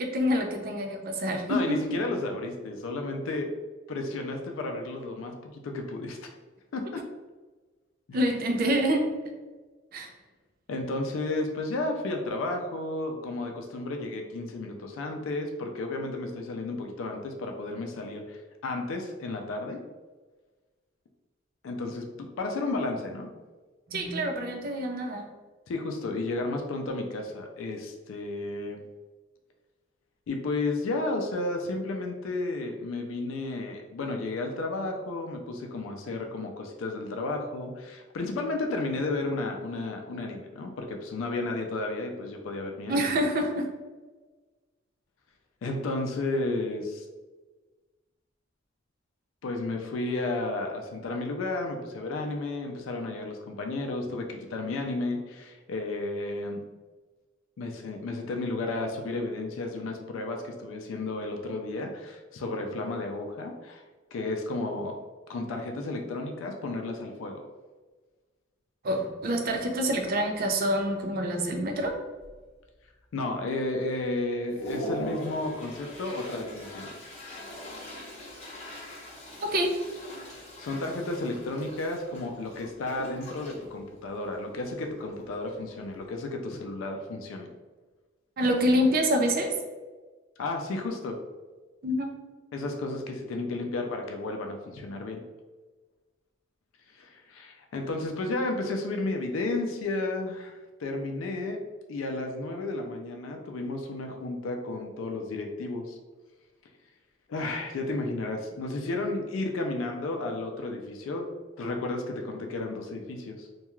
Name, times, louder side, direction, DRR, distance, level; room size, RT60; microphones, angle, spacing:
voice 1, 0.0-1.8 8.1-9.1 9.9-10.1 23.9-25.2 42.9-43.7 68.8-72.0 79.4-79.7 88.4-89.5 91.8-92.1, equal, 50° right, 3 dB, 0.4 m, -26 dB
voice 2, 1.5-3.5 3.9-6.3 6.7-7.1 8.1-8.2 10.7-19.8 21.6-23.3 25.7-28.8 30.3-43.1 45.6-47.0 49.4-56.6 57.6-63.8 64.1-65.0 65.3-67.5 73.1-76.9 80.6-87.5 90.4-91.2 92.5-95.2 96.9-101.6 101.9-106.0 107.3-111.3 111.6-113.5, left 2 dB, 80° left, 3 dB, 0.4 m, -32 dB
Toilet flush, 69.2-69.3 69.8-70.1 70.3-70.9 71.4-71.5 71.8-72.6 73.0-73.1 73.6-73.7 74.2-86.1, left 1 dB, 35° left, 0.8 m, -41 dB
2.3 x 2.2 x 2.9 m, 1.3 s
head